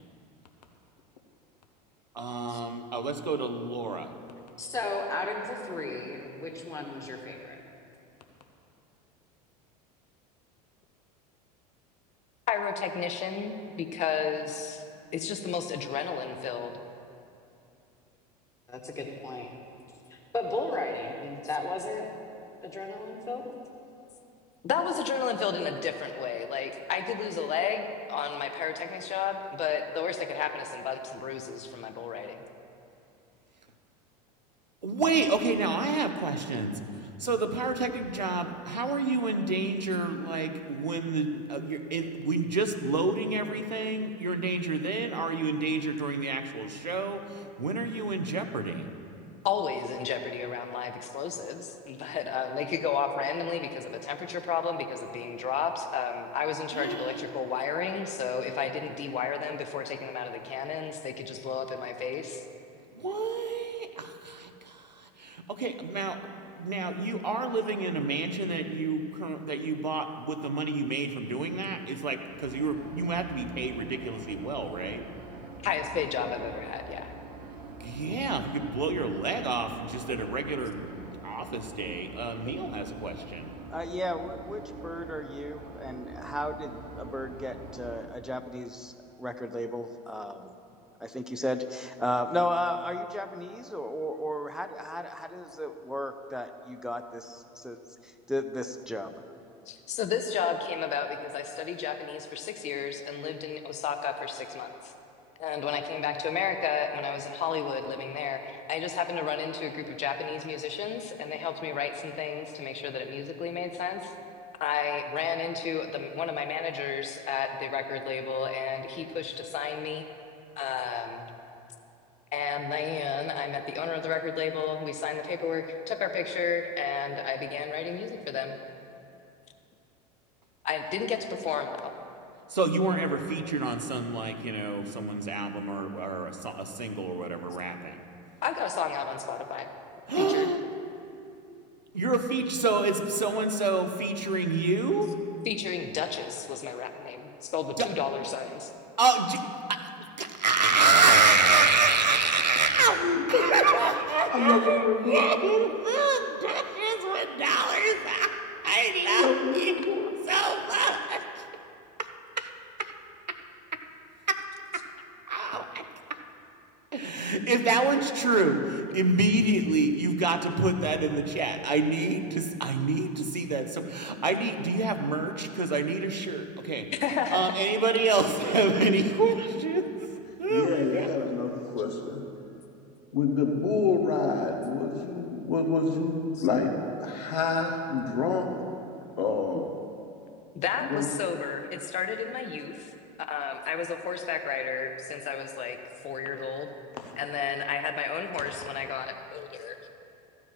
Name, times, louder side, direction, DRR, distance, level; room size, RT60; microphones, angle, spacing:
voice 1, 2.1-4.1 34.8-36.8 37.2-48.9 56.7-57.2 62.9-66.2 66.6-75.1 77.8-83.5 132.5-138.0 140.1-140.6 141.9-145.1 147.8-147.9 149.0-149.4 149.7-149.8 150.2-158.3 158.6-159.7 160.3-161.4 162.0-162.1 162.4-162.5 162.8-162.9 163.3-163.4 163.7-163.8 164.3-164.4 164.7-164.8 165.3-165.8 166.9-176.9 177.3-180.1 180.4-181.1, right 3 dB, 85° right, 7 dB, 0.7 m, -27 dB
voice 2, 4.6-7.6 18.7-19.5 20.1-22.1 22.6-23.5, left 2 dB, 15° left, 1 dB, 1.5 m, -34 dB
voice 3, 12.5-14.8 15.1-16.8 24.6-32.4 49.4-62.4 75.6-77.1 82.4-82.6 99.7-104.7 105.4-114.1 114.6-120.0 120.6-121.3 122.3-128.6 130.6-131.9 138.4-139.7 140.2-140.5 145.5-148.7 176.9-177.5 186.3-186.5 190.5-192.9 193.3-195.8 196.0-196.7 197.2-199.9, left 7 dB, 35° left, 7 dB, 0.8 m, -32 dB
sound 1, 72.3-88.1, right 3 dB, 70° right, 1.2 m, -44 dB
voice 4, 83.7-88.9 89.2-90.5 91.0-97.8 98.0-99.1, left 1 dB, 5° right, 7 dB, 0.4 m, -34 dB
voice 5, 153.0-153.7 154.3-155.3 159.0-160.1 180.5-182.2 183.1-188.5 189.2-189.7 190.9-191.1 197.0-197.1, left 5 dB, 70° left, 4 dB, 1.0 m, -27 dB
14.0 x 4.7 x 7.4 m, 2.6 s
figure-of-eight pair, 80°, 21 cm